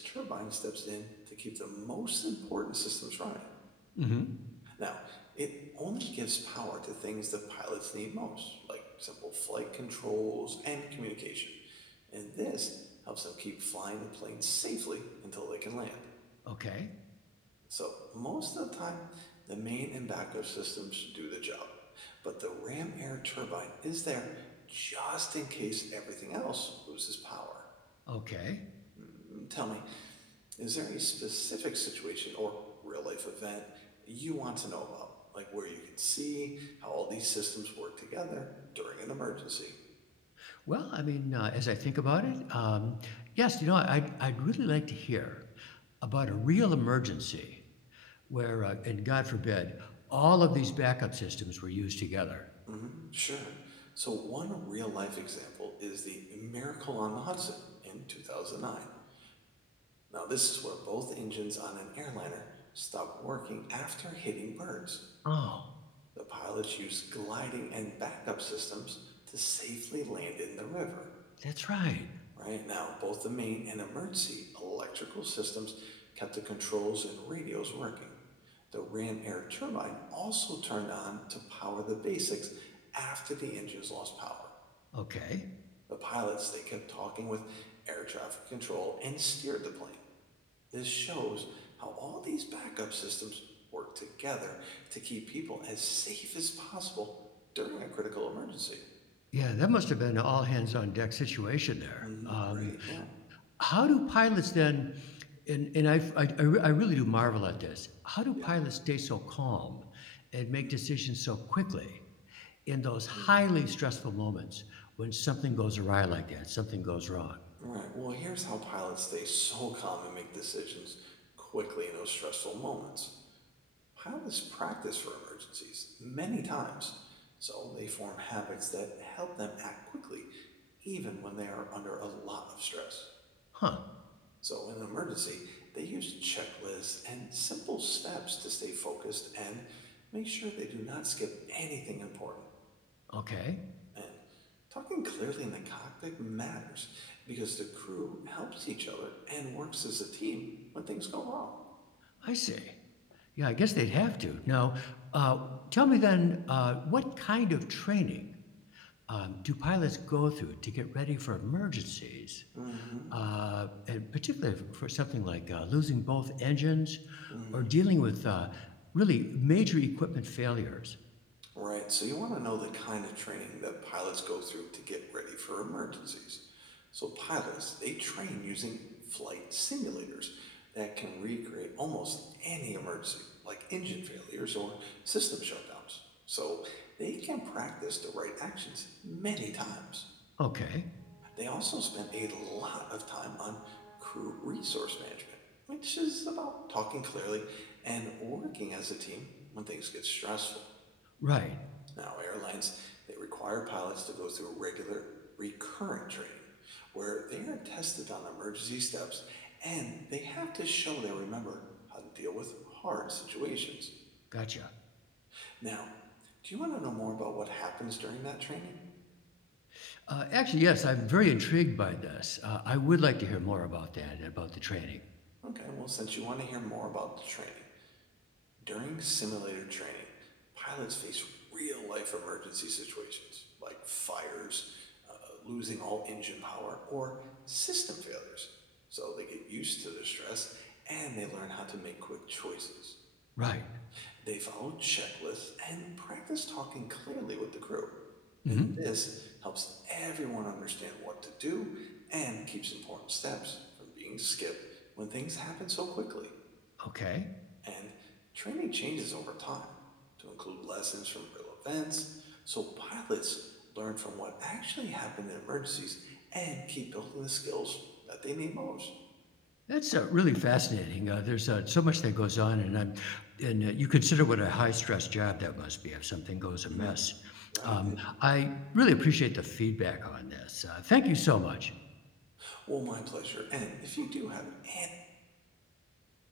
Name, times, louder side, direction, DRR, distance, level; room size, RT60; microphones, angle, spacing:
voice 1, 0.0-3.5 4.7-12.7 13.0-16.0 17.7-21.7 21.9-27.6 29.0-39.7 52.7-58.9 59.1-59.3 60.1-62.4 62.7-65.0 66.2-71.1 72.4-78.1 78.4-84.5 85.9-90.0 90.7-93.4 93.7-97.1 97.5-98.8 102.0-103.1 108.4-108.5 110.6-110.7 113.1-113.4 117.6-123.4 124.0-130.5 130.8-133.1 134.4-142.4 143.9-150.5 150.7-151.5 162.5-163.2 167.3-167.7 171.5-178.8 179.1-186.0 186.3-190.1 191.4-195.4 195.7-200.7 202.0-205.1 205.4-211.6 211.9-213.9 215.3-215.9 216.2-218.8 225.4-228.0 228.6-238.5 238.9-242.9 243.9-247.9 248.5-256.3 257.6-259.7 260.2-268.9 276.7-277.0 277.5-278.0 282.4-284.9, right 2 dB, 25° right, 3 dB, 1.0 m, -40 dB
voice 2, 4.0-4.3 16.5-16.9 28.1-28.6 40.4-47.6 47.9-52.5 65.2-65.7 71.4-72.1 84.9-85.4 99.3-103.0 103.6-112.0 112.3-117.4 133.5-133.8 143.1-143.6 152.2-152.7 153.4-158.2 158.8-162.4 162.8-168.7 168.9-171.0 190.4-190.9 201.2-201.6 214.3-214.7 219.7-225.0 243.4-243.7 248.4-248.7 256.8-257.3 269.7-281.7, left 6 dB, 80° left, 14 dB, 0.4 m, -31 dB
Brass instrument, 190.6-195.6, right 3 dB, 10° right, 1.7 m, -57 dB
15.0 x 9.3 x 3.3 m, 1.2 s
head